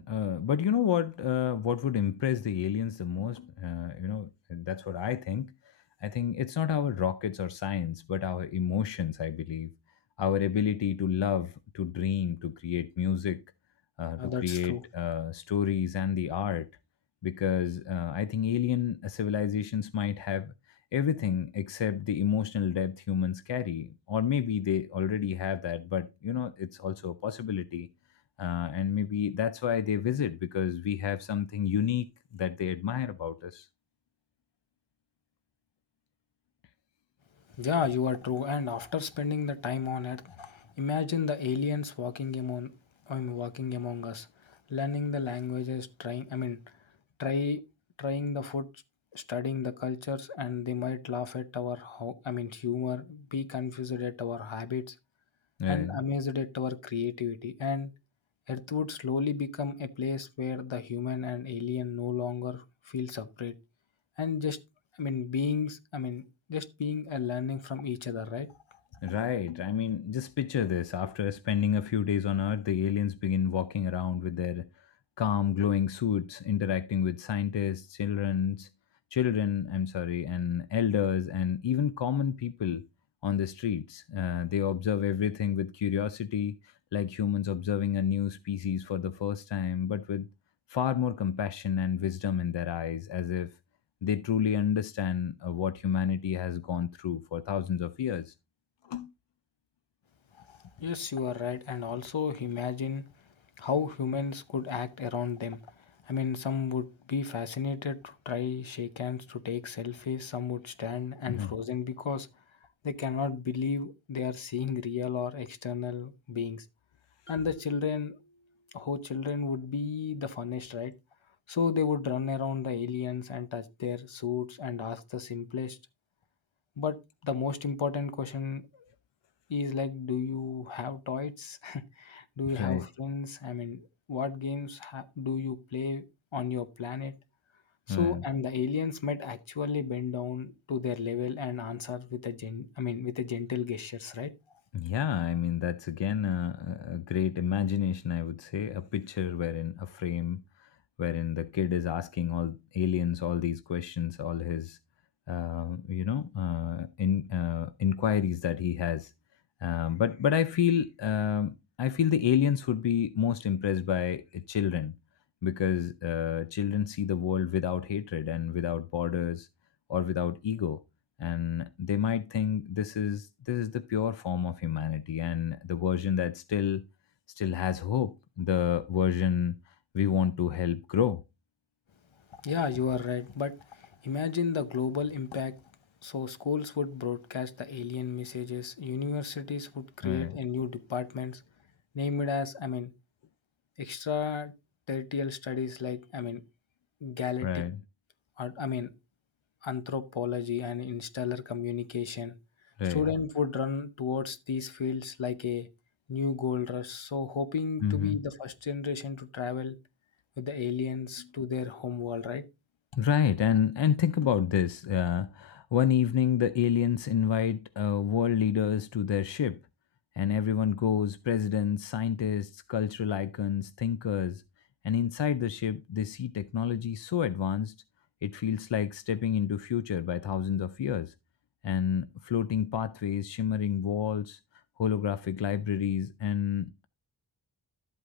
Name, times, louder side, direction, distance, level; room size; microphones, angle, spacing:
voice 1, 0.0-5.5 6.0-9.7 10.2-13.4 14.0-16.7 17.2-27.9 28.4-32.1 32.3-33.7 55.6-56.0 69.0-74.9 75.2-78.7 79.1-82.8 83.2-90.3 90.7-93.5 94.0-98.3 98.8-99.1 111.3-111.5 132.5-132.8 137.9-138.2 144.7-150.7 151.0-154.8 155.3-159.1 159.6-165.0 165.4-169.5 169.9-170.8 171.2-176.8 177.3-181.2 190.0-190.3 197.4-197.8 202.8-203.0 207.8-208.2 212.9-219.6 220.2-224.4 224.8-227.7 228.2-231.1 231.6-234.4 234.8-236.9, left 9 dB, 70° left, 0.6 m, -29 dB
voice 2, 14.2-14.8 37.6-42.7 43.1-46.6 47.2-47.6 48.0-48.7 49.1-55.0 55.7-57.9 58.5-63.5 64.2-64.6 65.0-66.2 66.5-68.5 100.4-103.0 103.6-105.6 106.0-112.3 112.8-116.6 117.3-118.1 118.7-120.9 121.5-125.8 126.8-127.0 127.2-128.9 129.5-136.0 136.3-137.1 137.9-144.3 182.4-185.5 186.0-191.4 191.9-192.9 193.8-194.5 194.9-196.4 197.0-197.6 198.4-198.9 199.6-202.3 202.9-205.7 206.1-209.8 210.4-212.4, left 6 dB, 85° left, 0.9 m, -33 dB
Marimba xylophone, 117.3-119.0, equal, 25° left, 1.2 m, -54 dB
11.5 x 8.0 x 2.5 m
wide cardioid pair, 50°, 45 cm